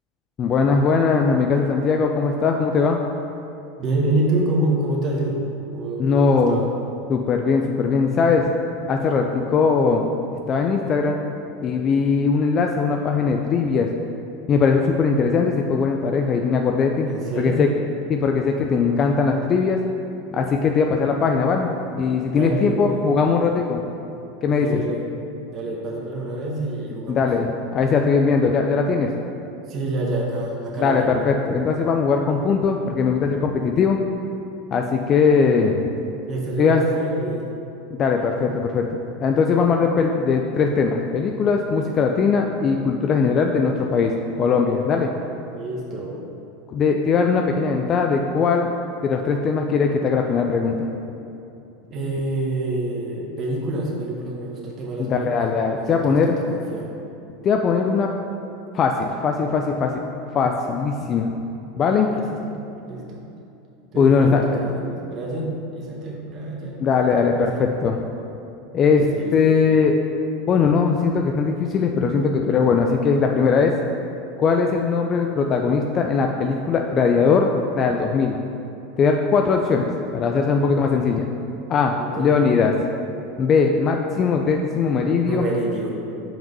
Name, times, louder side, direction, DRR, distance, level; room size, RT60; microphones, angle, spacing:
voice 1, 0.4-3.0 6.0-6.6 7.1-8.5 8.9-10.1 10.5-11.2 11.6-13.9 14.5-17.1 17.4-17.7 18.1-19.8 20.3-23.8 24.4-24.8 27.1-29.1 30.8-34.0 34.7-35.8 36.6-36.8 38.0-45.1 46.7-48.7 49.0-50.9 55.0-56.4 57.4-58.1 58.7-59.9 60.3-61.3 61.8-62.1 63.9-64.6 66.8-68.0 68.7-69.1 69.3-69.9 70.5-73.7 74.4-78.4 79.0-81.3 81.7-82.7 83.4-85.5, left 5 dB, 35° left, 3 dB, 0.4 m, -20 dB
voice 2, 3.8-5.4 5.7-6.7 17.0-17.6 22.3-23.0 24.6-25.0 25.5-27.3 29.7-31.1 36.3-37.5 38.2-38.5 45.5-46.2 51.9-55.5 55.8-56.9 62.1-62.5 62.9-63.2 63.9-67.7 69.0-69.6 82.0-82.3 85.2-86.0, right 2 dB, 40° right, -3 dB, 1.4 m, -27 dB
6.0 x 5.1 x 5.3 m, 2.8 s
supercardioid pair, 130°, 0 cm